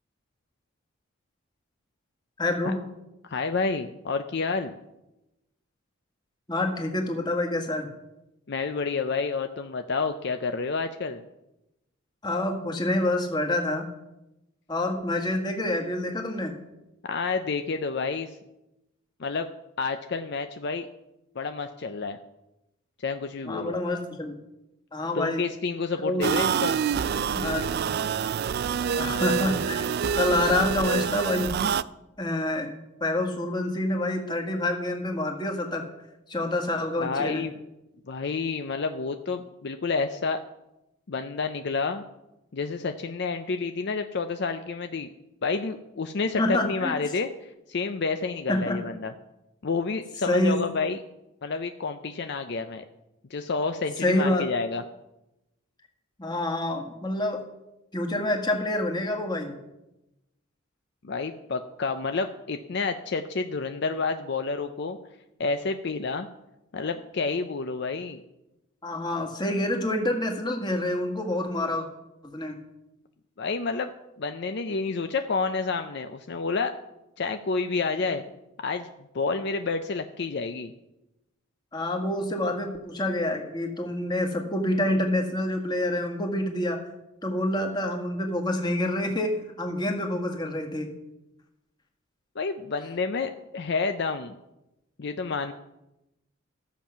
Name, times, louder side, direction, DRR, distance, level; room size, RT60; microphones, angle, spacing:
voice 1, 2.4-2.8 6.5-7.9 12.2-13.8 14.7-16.6 23.4-24.4 24.9-25.4 26.0-26.3 27.3-27.6 28.9-31.5 32.2-32.7 33.0-35.8 36.3-37.4 46.4-46.9 48.5-48.8 50.2-50.6 54.0-54.5 56.2-57.4 57.9-59.6 68.8-71.9 72.2-72.6 81.7-86.8 87.2-90.9, left 1 dB, 20° left, 3 dB, 1.7 m, -27 dB
voice 2, 3.2-4.7 8.5-11.2 17.0-18.4 19.2-19.5 19.8-20.9 21.4-22.2 23.0-23.8 25.1-26.7 37.0-37.6 38.1-40.4 41.1-42.0 42.5-45.1 45.4-49.1 49.6-51.0 51.4-52.8 53.3-54.8 61.0-65.0 65.4-66.3 66.7-68.2 73.4-73.9 74.2-76.7 77.2-78.2 78.6-78.9 79.1-80.7 92.4-94.3 95.0-95.5, left 4 dB, 55° left, 7 dB, 0.6 m, -29 dB
sound 1, 26.2-31.8, right 7 dB, 50° right, 0.3 m, -27 dB
13.5 x 7.4 x 5.8 m, 0.93 s
head